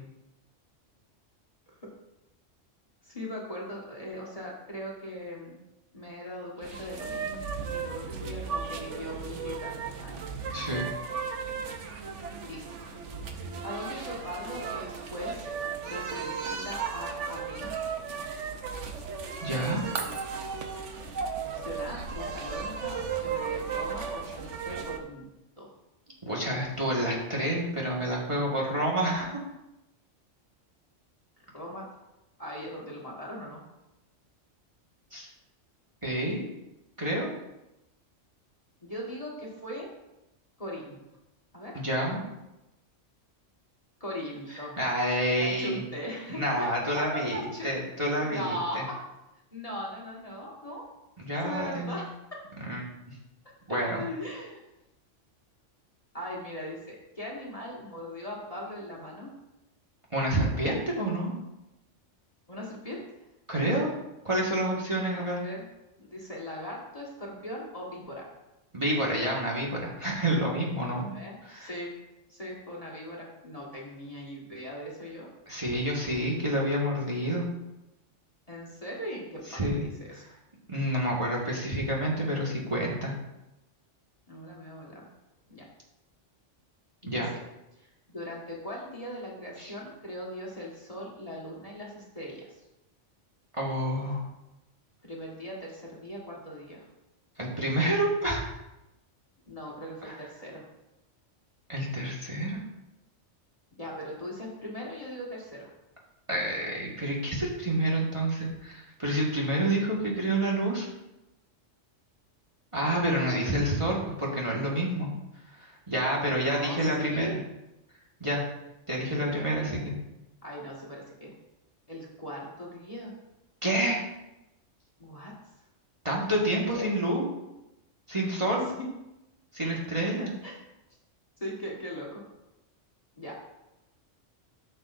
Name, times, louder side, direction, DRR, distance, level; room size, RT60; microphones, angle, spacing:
voice 1, 3.0-5.6 5.9-10.3 10.6-10.8 12.4-12.6 13.4-15.5 15.8-17.8 21.5-25.3 25.6-25.7 31.5-31.9 32.4-33.6 38.8-39.9 40.6-41.0 41.5-41.7 44.0-44.8 45.3-46.7 47.0-47.8 48.2-49.0 49.5-50.9 51.4-52.4 53.7-54.7 56.1-59.3 62.5-63.0 65.2-65.6 66.0-68.3 70.8-71.9 72.3-75.3 78.5-80.3 84.3-85.0 85.5-85.6 87.1-87.3 87.8-92.6 95.0-96.8 99.5-100.6 103.8-105.7 116.4-117.4 119.0-119.8 120.4-121.3 121.9-123.1 125.0-125.3 126.7-126.8 128.5-128.9 129.6-129.8 130.4-130.6 131.4-132.2 133.2-133.4, left 1 dB, 30° left, -3 dB, 1.8 m, -39 dB
sound 1, 6.6-25.0, right 6 dB, 70° right, 1.2 m, -35 dB
voice 2, 10.5-10.8 13.9-14.0 19.4-19.8 26.2-29.4 35.1-35.3 36.0-36.5 37.0-37.3 41.7-42.2 44.8-45.8 46.3-48.8 51.2-51.9 52.6-52.8 53.1-53.2 53.7-54.0 60.1-61.3 63.5-63.9 64.2-65.4 68.7-71.2 71.4-71.7 75.5-77.4 79.5-79.8 80.1-80.2 80.7-83.1 87.0-87.3 89.6-89.7 93.6-94.2 97.4-98.4 100.0-100.2 101.7-102.6 106.3-110.9 112.7-115.1 115.6-117.4 118.2-118.4 118.9-119.9 123.6-124.0 126.0-127.3 128.1-128.7 129.5-130.3, right 1 dB, 25° right, -4 dB, 1.7 m, -28 dB
13.5 x 6.9 x 2.6 m, 0.94 s
omnidirectional pair, 1.3 m